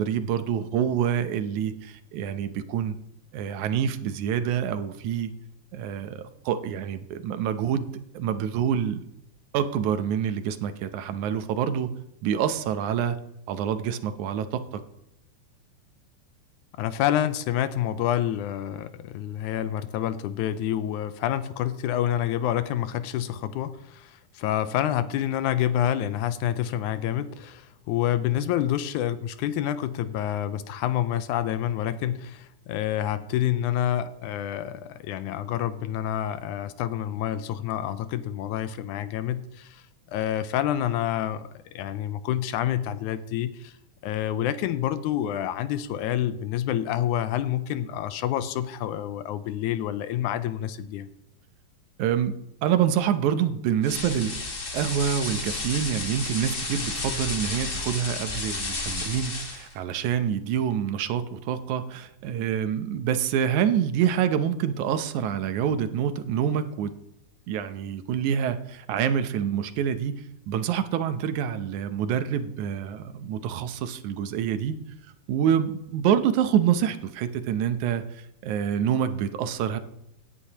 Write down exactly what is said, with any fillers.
المدرب برضه هو اللي يعني بيكون آآ عنيف بزيادة أو في آآ ق يعني ب م مجهود مبذول أكبر من اللي جسمك يتحمّله، فبرضه بيأثّر على عضلات جسمك وعلى طاقتك. أنا فعلًا سمعت موضوع ال اللي هي المرتبة الطبية دي، وفعلًا فكّرت كتير أوي إن أنا أجيبها، ولكن ما خدتش لسه خطوة، ففعلًا هابتدي إن أنا أجيبها، لإن حاسس إن هي هتفرق معايا جامد. وبالنسبة للدُش، مشكلتي إن أنا كنت ب باستحمى بمَيّة ساقعة دايمًا، ولكن آآ هابتدي إن أنا آآ يعني أجرّب إن أنا آآ أستخدم المَيّة السخنة، أعتقد الموضوع هيفرق معايا جامد. آآ فعلًا أنا يعني ما كنتش عامل التعديلات دي. آآ ولكن برضه عندي سؤال بالنسبة للقهوة، هل ممكن أشربها الصبح أو أو بالليل والّا إيه الميعاد المناسب ليها؟ آمم، أنا بانصحك برضه بالنسبة للقهوة والكافيين، يعني يمكن ناس كتير بتفضّل إن هي تاخدها قبل التمرين علشان يدّيهم نشاط وطاقة. آمم، بس هل دي حاجة ممكن تأثّر على جودة نوت نومك وت يعني يكون ليها عامل في المشكلة دي؟ بانصحك طبعًا ترجع لمُدرِّب آه، متخصص في الجزئية دي، وبرضه تاخد نصيحته في حتّة إن أنت آآ، نومك بيتأثّر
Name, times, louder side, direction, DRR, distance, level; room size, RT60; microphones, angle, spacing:
voice 1, 0.0-3.0 3.3-5.3 5.7-7.9 8.1-9.0 9.5-11.9 12.2-13.2 13.5-14.6 52.0-52.3 52.6-54.3 54.7-66.9 67.5-74.8 75.3-79.8, right 9 dB, 80° right, 9 dB, 2.2 m, -26 dB
voice 2, 16.8-39.8 40.1-43.7 44.0-51.1, left 11 dB, 90° left, 12 dB, 2.1 m, -28 dB
sound 1, 53.8-59.7, left 3 dB, 65° left, 0.5 m, -32 dB
17.0 x 10.0 x 2.9 m, 0.80 s
omnidirectional pair, 3.5 m